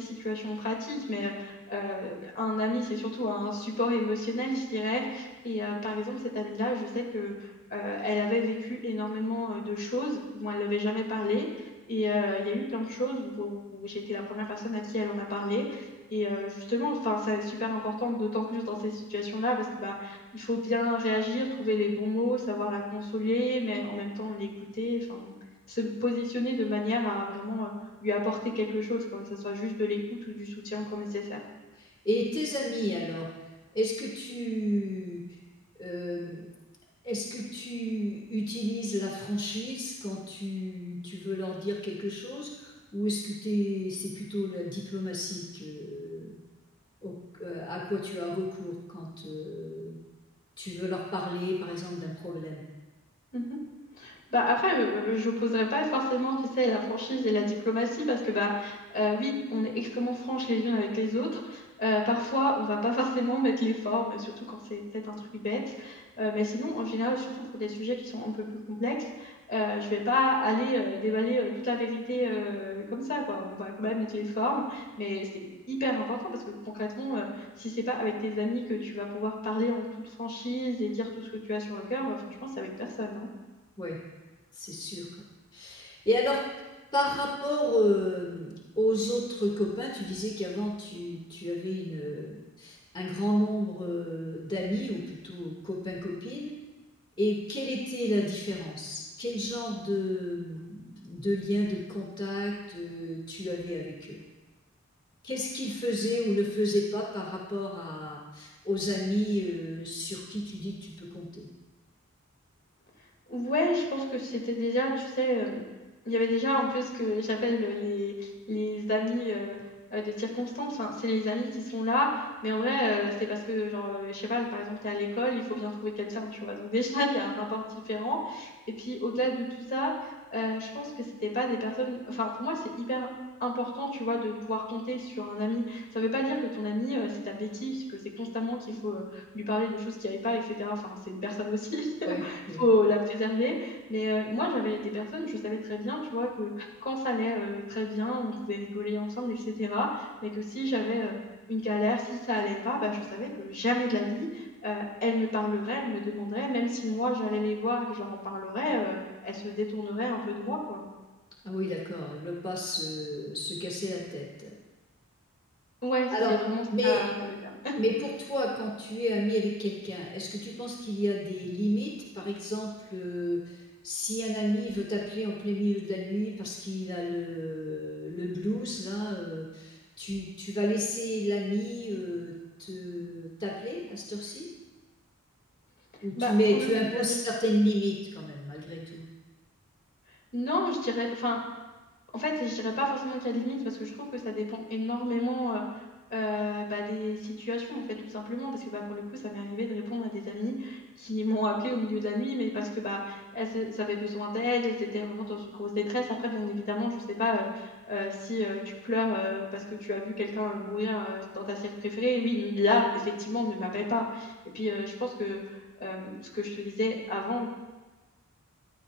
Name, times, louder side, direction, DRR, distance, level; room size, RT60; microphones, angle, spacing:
voice 1, 0.0-24.5 24.8-25.3 25.7-27.7 28.0-31.4 53.3-53.6 54.0-79.9 80.2-83.3 113.3-115.6 116.0-119.6 119.9-128.5 128.8-133.1 133.4-151.1 151.5-160.9 165.8-167.7 186.1-186.7 187.0-187.1 190.3-191.4 192.1-195.8 196.1-215.4 215.8-217.5, left 1 dB, 40° left, 0 dB, 2.5 m, -30 dB
voice 2, 31.8-33.3 33.7-35.2 35.8-36.5 37.0-46.4 47.0-50.0 50.6-52.6 83.8-84.0 84.5-85.3 85.5-86.4 86.9-96.5 97.2-104.2 105.2-111.5 142.0-142.6 161.4-164.5 166.1-166.3 166.7-167.0 167.8-182.3 182.6-184.5 186.0-189.0, left 1 dB, 20° left, -3 dB, 2.2 m, -31 dB
25.0 x 13.5 x 2.5 m, 1.2 s
head